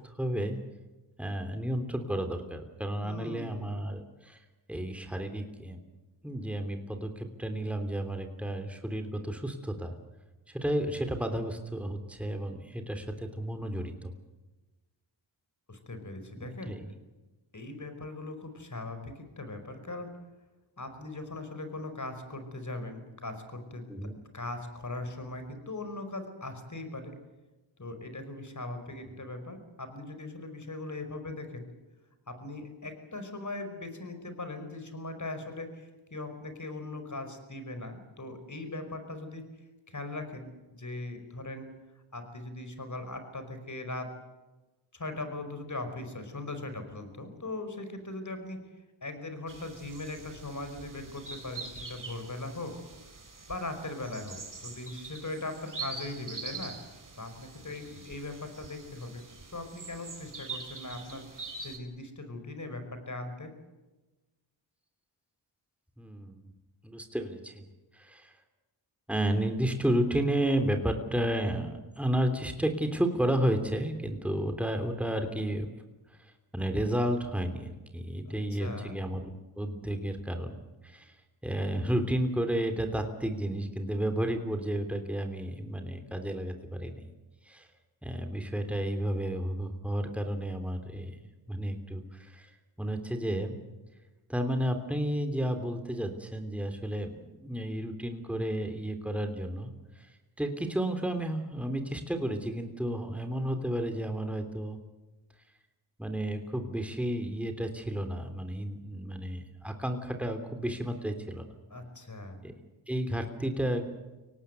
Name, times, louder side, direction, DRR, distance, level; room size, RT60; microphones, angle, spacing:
voice 1, 0.2-0.6 1.2-4.4 4.7-5.8 6.2-9.9 10.5-14.1 16.4-16.9 23.9-24.1 66.0-66.4 66.8-67.7 67.9-68.3 69.1-75.7 76.2-79.3 79.6-80.6 80.8-81.1 81.4-87.0 87.4-87.7 88.0-91.1 91.5-92.5 92.8-93.5 94.3-99.7 99.9-100.1 100.4-104.8 106.0-111.5 112.4-112.5 112.9-114.0, right 1 dB, 5° right, 6 dB, 3.2 m, -32 dB
voice 2, 3.0-3.9 15.7-16.8 17.5-20.1 20.8-23.8 24.3-27.1 27.8-31.7 32.3-39.4 39.9-41.7 42.1-44.1 44.9-48.7 49.0-52.7 53.5-56.8 57.2-59.2 59.5-63.5 78.2-79.0 111.7-112.4, left 2 dB, 35° left, 8 dB, 5.3 m, -40 dB
sound 1, 49.5-61.8, right 4 dB, 40° right, 4.4 m, -44 dB
24.5 x 18.0 x 8.3 m, 1.1 s
cardioid pair, 50°, 48 cm